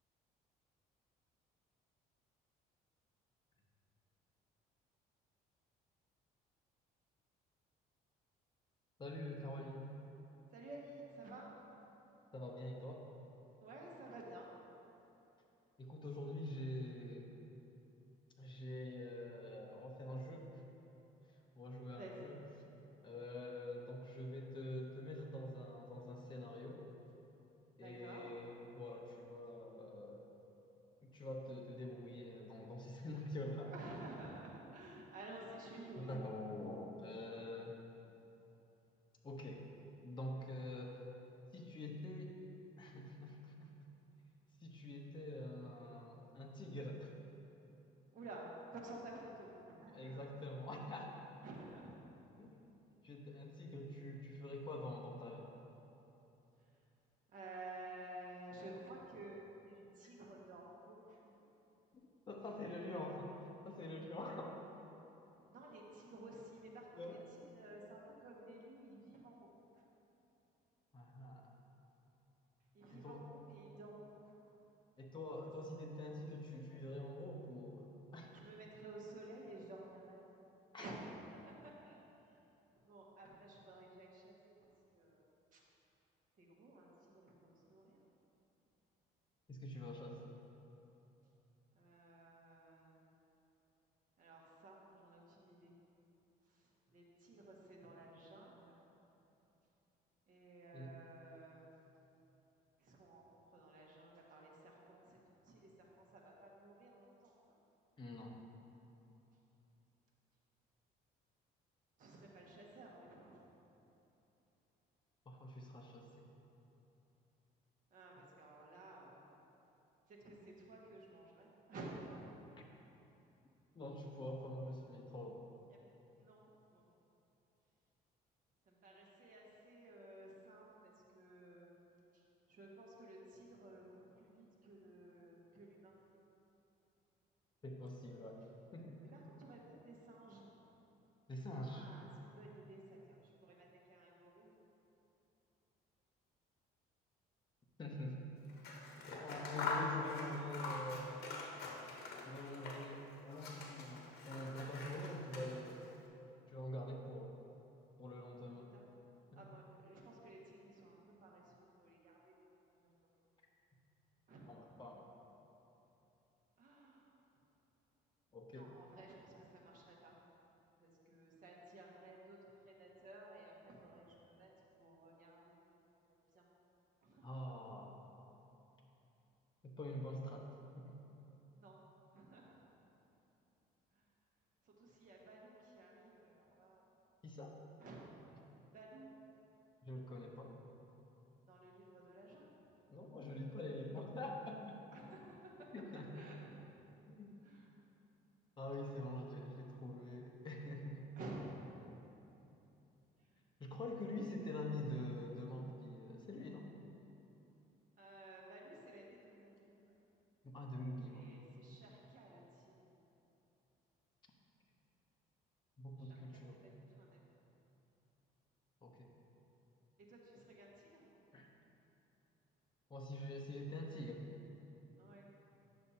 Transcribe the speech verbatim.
Salut Caroline, Salut Ali, ça va? ça va bien et toi? Ouais, ça va bien. Écoute, aujourd'hui j'ai j'ai euh, on va faire un jeu, on va jouer à un Vas-y. jeu. Euh, donc je vais te, te mettre dans un dans un scénario D'accord. et voilà, tu vas tu vas te, te débrouiller dans, dans ce scénario-là. Allons-y, je suis toute. D'accord. Euh, ok. Donc euh, si tu étais si tu étais un, un tigre, Oula, comme sur ta photo. exactement. Tu étais un tigre, tu, tu ferais quoi dans, dans ta vie? Euh, je crois que le tigre dort beaucoup. Ça, ça, c'est le lion, ça. Ça, c'est le lion. Non, les tigres aussi, mais par contre, les Ouais. tigres, euh, c'est un peu comme les loups, ils vivent en groupe. Ah, ah. Ils Et vivent en toi, groupe et ils dorment beaucoup. et toi, toi, si t'étais un tigre, tu, tu vivrais en groupe ou... Je me mettrais au soleil et je dormirais. Bon, après, il faudrait que j'aille chasser parce que c'est gros, un tigre, il faut se nourrir. Qu'est-ce que tu vas chasser? Euh, Alors ça, j'en ai aucune idée. Les tigres, c'est dans la jungle. Et Et euh, qu'est-ce qu'on rencontre dans la jungle à part les serpents? C'est tout petit, les serpents, ça va pas me nourrir longtemps, ça. non. Tu serais pas le chasseur, des fois. Parfois, tu seras chassé. Ah, parce que alors là, euh, peut-être que c'est toi que je mangerais. Non, tu pourras pas, moi, je suis trop gros. Y a- Non, bon. Ça me paraissait assez euh, simple parce que je pense que le tigre euh, court plus vite que le que l'humain. C'est possible, ouais. Mais par contre, tu aurais peut-être des singes. Les singes. Ah, c'est une bonne idée, ça, tiens. Je pourrais m'attaquer à un gorille. En, en vrai, je répondrais... euh, Mais en vrai, voilà, si tu... Dans, dans ta journée, tu vas les... Tu vas en garder pour, pour le lendemain. Ah, ah bon, je pense que les tigres, ils sont un peu paresseux. Faut les garder pour le lendemain. Pas, pas mal. Ah, Ok. non, en vrai, je pense que ça marcherait pas. Parce que ça attirerait d'autres prédateurs et après, il faudrait que je me batte pour regarder mon, mon bien. Ah, c'est pas une bonne strat. Non, surtout s'il y a Balou qui arrive, alors là, Qui ça? Balou, Je le connais pas. dans le livre de la jungle. Non, moi je lis pas les livres. Ah oui, c'est bon, je l'ai je l'ai trouvé. Je croyais que lui, c'était l'ami de, de Mampi. Euh, C'est lui, non? Euh, Balou, c'est l'ami de Mowgli. Ah, de Mugi, voilà. Et c'est Shere Khan le tigre. Beaucoup de Shere Khan, c'est culture. pas du tout un ami. Ok. Et toi, tu serais quel tigre? Moi, si je- si j'étais un tigre, Ouais.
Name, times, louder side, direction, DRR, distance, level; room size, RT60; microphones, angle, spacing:
voice 1, 9.0-9.8 12.3-13.0 15.8-17.3 18.4-20.4 21.6-22.4 23.0-26.9 27.8-30.2 31.0-33.7 36.0-37.8 39.2-39.6 40.0-41.0 41.5-42.3 42.8-43.7 44.6-47.1 49.9-51.1 52.4-52.6 53.0-55.5 60.0-60.1 62.3-63.3 63.6-64.5 67.0-67.2 70.9-71.5 72.9-73.2 75.0-78.3 80.7-80.9 89.5-90.3 100.7-100.9 108.0-108.4 115.3-116.3 123.7-125.4 137.6-138.4 138.7-138.9 141.3-141.9 147.8-148.2 148.7-151.3 152.2-155.9 156.5-157.4 158.0-158.7 159.3-159.5 164.5-165.1 168.3-168.7 177.2-178.0 179.6-180.4 180.8-181.0 187.2-187.5 189.8-190.6 192.9-194.8 195.7-196.3 197.1-197.4 198.6-201.0 203.6-206.7 210.4-211.3 215.8-216.7 218.8-219.1 221.3-221.5 222.9-224.3, left 1 dB, 30° left, 0 dB, 1.0 m, -46 dB
voice 2, 10.5-11.5 13.6-14.5 22.0-22.3 27.8-28.4 33.7-36.1 48.1-50.2 51.4-52.0 56.6-56.7 57.3-61.4 62.5-63.1 65.5-69.6 72.7-74.5 78.3-80.2 80.8-82.4 82.8-84.7 84.9-85.2 85.5-85.6 86.4-88.0 91.7-93.0 94.2-95.7 96.5-98.8 100.3-101.8 102.8-107.3 112.0-113.5 117.9-119.2 120.1-122.2 126.2-126.9 128.7-131.7 132.1-135.9 139.0-140.5 141.5-144.5 149.0-149.7 158.6-158.8 159.4-162.3 162.8-162.9 164.3-164.5 166.6-167.1 168.5-170.1 170.8-174.5 174.8-175.6 176.1-176.5 177.0-177.3 181.5-181.8 182.1-182.7 183.9-184.0 184.6-186.9 187.8-188.1 188.7-189.1 191.4-192.6 194.9-195.7 196.1-196.5 197.4-197.7 201.2-201.8 203.2-203.4 208.0-210.0 211.1-212.9 216.0-217.4 220.1-221.1 225.0-225.3, right 2 dB, 55° right, -2 dB, 1.4 m, -55 dB
Scissors, 148.5-153.0 153.3-155.9, left 3 dB, 70° left, 1.0 m, -44 dB
10.0 x 6.6 x 2.8 m, 2.9 s
cardioid pair, 110°, 17 cm